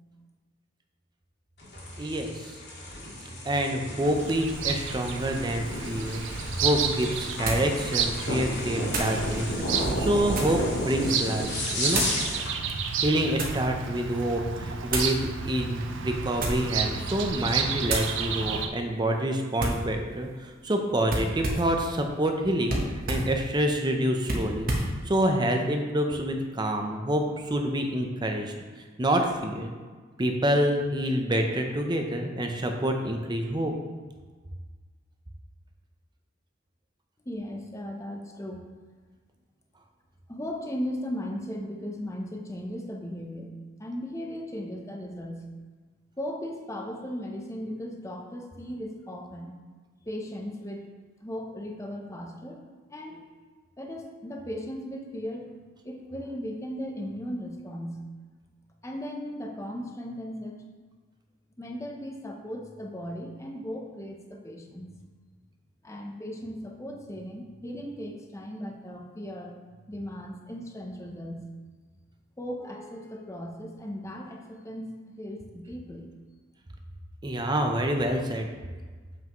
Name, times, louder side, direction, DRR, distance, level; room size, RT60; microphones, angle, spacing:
sound 1, 1.6-12.6, left 1 dB, 60° left, 1.9 m, -34 dB
voice 1, 2.0-2.6 3.4-12.0 13.0-24.7 25.1-28.5 29.0-29.7 30.2-33.7 77.2-78.5, right 1 dB, 20° right, 3 dB, 0.6 m, -27 dB
Bird vocalization bird call bird song, 4.0-18.7, right 6 dB, 65° right, 0.5 m, -32 dB
sound 2, 7.4-7.7 8.9-9.2 9.9-10.7 11.9-12.2 13.0-13.7 14.9-15.2 16.3-16.8 17.2-17.4 17.9-18.1 19.6-19.9 21.1-21.8 22.7-23.3 24.2-24.9, right 2 dB, 45° right, 1.1 m, -30 dB
voice 2, 37.3-38.7 40.3-45.5 46.2-49.5 50.1-50.8 51.2-52.6 52.9-53.2 53.8-55.6 55.8-58.1 58.8-60.6 61.6-64.9 65.8-69.6 69.9-71.5 72.4-76.1, equal, 15° left, 1 dB, 0.7 m, -37 dB
7.2 x 5.8 x 3.0 m, 1.4 s
head